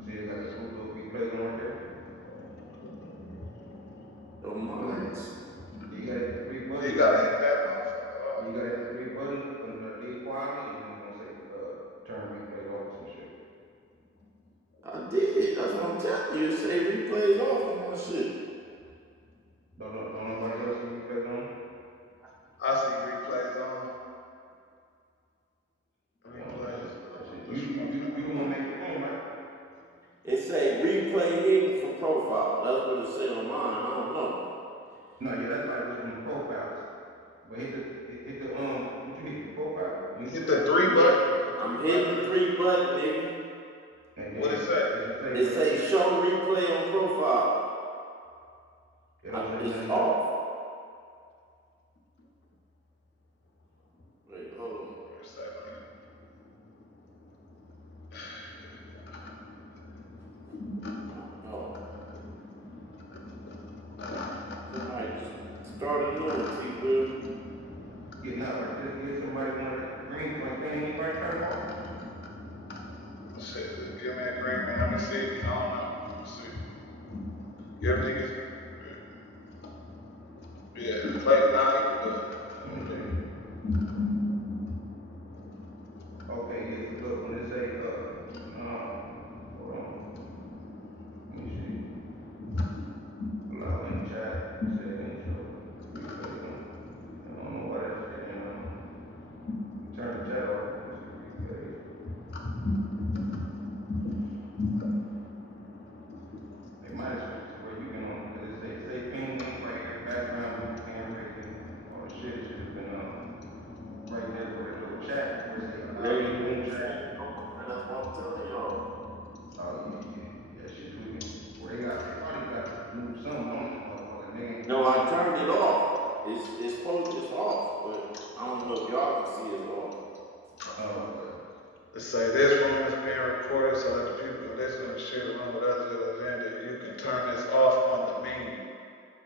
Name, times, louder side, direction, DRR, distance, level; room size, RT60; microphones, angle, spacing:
voice 1, 0.1-1.7 4.8-5.1 5.9-7.3 8.3-11.7 12.0-13.3 19.8-21.5 26.3-29.1 35.2-36.7 37.4-40.5 44.2-45.8 49.2-50.0 68.2-71.5 82.6-83.1 86.3-88.1 88.4-89.0 89.5-90.0 91.3-91.8 93.5-94.3 94.8-95.5 95.9-96.6 97.2-98.7 100.0-101.7 106.8-113.1 114.1-116.9 119.6-121.2 121.6-125.1 125.4-125.5 128.6-128.7 130.8-131.3, right 1 dB, 85° right, -6 dB, 1.2 m, -36 dB
voice 2, 2.0-5.0 5.4-6.1 6.8-8.4 20.3-20.5 22.6-23.9 26.2-26.9 27.3-28.5 40.3-42.3 44.3-44.9 55.1-55.8 56.4-56.7 57.3-68.3 71.6-86.3 87.0-87.1 88.1-97.7 98.3-100.3 101.0-107.0 107.6-108.9 109.6-110.1 110.7-115.1 115.7-116.9 117.3-121.0 121.5-121.7 130.6-130.8 131.9-138.6, left 1 dB, 60° left, -1 dB, 0.5 m, -33 dB
voice 3, 4.4-5.3 14.8-18.3 30.2-34.4 40.9-41.1 41.6-43.3 45.3-47.6 49.3-50.2 54.3-55.0 61.1-61.7 64.1-64.2 64.7-65.3 65.8-67.1 116.0-118.8 124.7-125.8 126.2-128.1 128.4-129.9 134.8-135.2, right 2 dB, 15° right, -5 dB, 0.3 m, -28 dB
4.7 x 2.3 x 2.2 m, 2.3 s
head